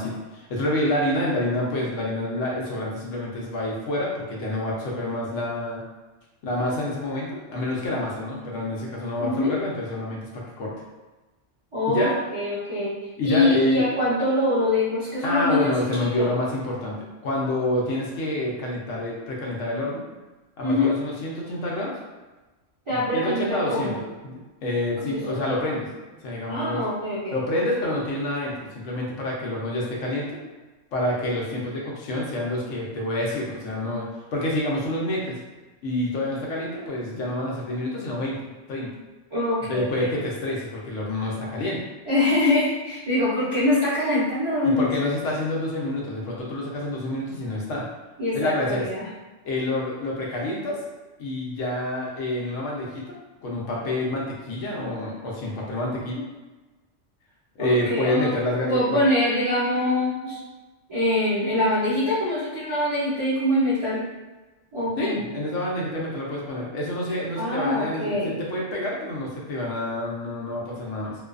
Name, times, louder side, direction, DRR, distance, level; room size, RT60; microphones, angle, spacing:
voice 1, 0.0-5.8 6.4-10.7 11.9-12.1 13.2-13.8 15.2-20.0 20.6-21.9 22.9-25.9 26.2-26.8 27.3-30.4 30.9-35.4 35.8-38.4 38.7-38.9 39.7-41.8 44.6-47.9 48.3-48.9 49.4-50.8 51.2-53.2 53.4-56.2 57.6-59.0 65.0-71.1, left 1 dB, 85° left, -3 dB, 1.0 m, -28 dB
voice 2, 9.2-9.5 11.7-12.9 13.2-15.7 16.0-16.3 20.6-20.9 22.9-23.9 25.1-25.4 26.5-27.3 39.3-40.1 42.1-44.9 48.2-49.0 57.6-58.3 58.7-60.4 60.9-64.0 64.7-65.3 67.4-68.3, left 1 dB, 35° right, -11 dB, 0.5 m, -24 dB
2.6 x 2.2 x 2.3 m, 1.2 s
omnidirectional pair, 1.3 m